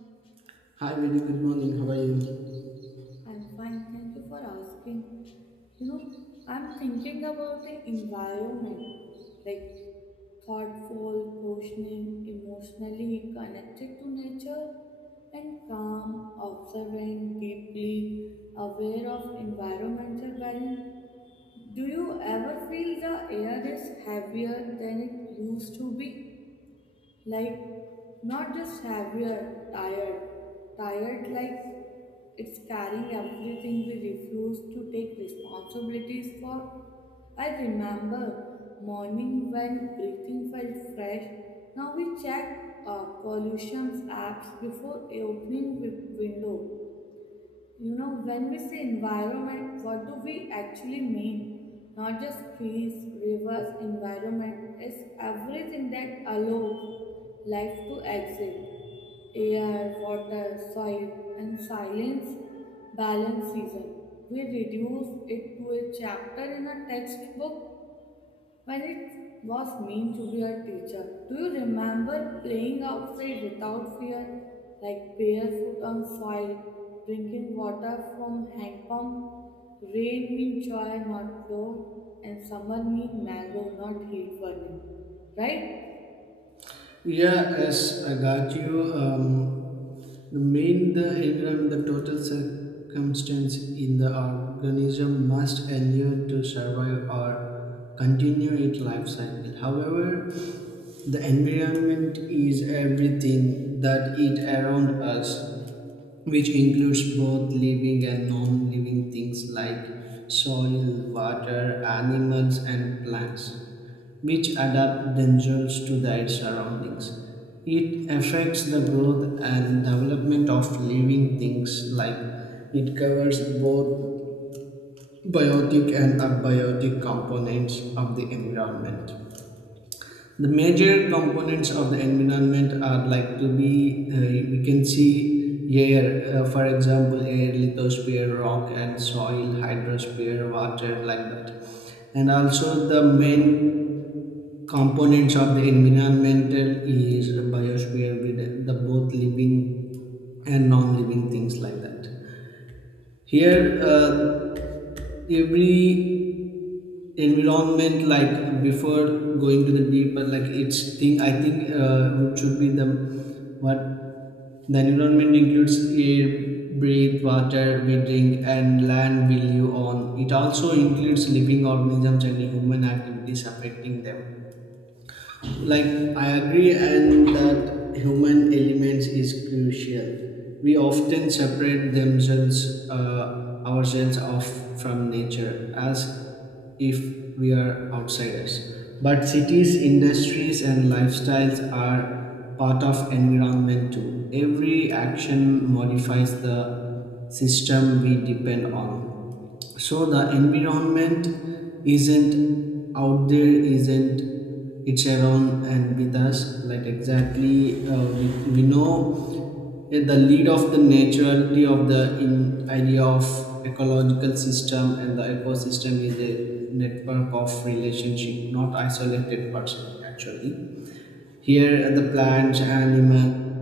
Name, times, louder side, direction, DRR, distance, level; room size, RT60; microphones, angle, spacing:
voice 1, 0.8-2.3 86.6-89.5 90.3-92.5 92.9-97.4 98.0-100.5 101.1-105.4 106.3-109.8 110.3-113.6 114.2-117.1 117.7-122.2 122.7-124.1 125.2-129.0 130.0-135.3 135.7-143.6 144.7-149.7 150.5-151.9 152.2-152.4 153.3-154.6 155.3-156.0 157.2-163.0 163.6-163.9 164.7-174.2 175.1-180.1 180.6-183.3 183.6-184.5 184.8-186.1 186.8-187.0 187.4-192.1 192.6-196.7 197.3-199.0 199.7-201.3 201.8-202.4 202.9-204.2 204.9-209.4 209.9-216.4 216.7-220.6 220.9-221.0 221.4-223.3, right 1 dB, 30° right, 6 dB, 0.5 m, -21 dB
voice 2, 3.3-5.1 5.8-6.1 6.5-9.0 9.4-9.7 10.5-14.7 15.3-18.1 18.6-20.9 21.6-26.2 27.3-27.6 28.2-30.3 30.8-31.6 32.4-36.7 37.4-38.4 38.8-41.3 41.8-42.5 42.8-46.6 47.8-51.4 52.0-56.9 57.4-63.9 64.3-67.6 68.7-69.0 69.4-74.4 74.8-76.6 77.1-79.2 79.8-81.9 82.2-84.8 85.4-85.7, left 1 dB, 30° left, 7 dB, 0.3 m, -33 dB
9.4 x 6.3 x 4.1 m, 2.8 s
head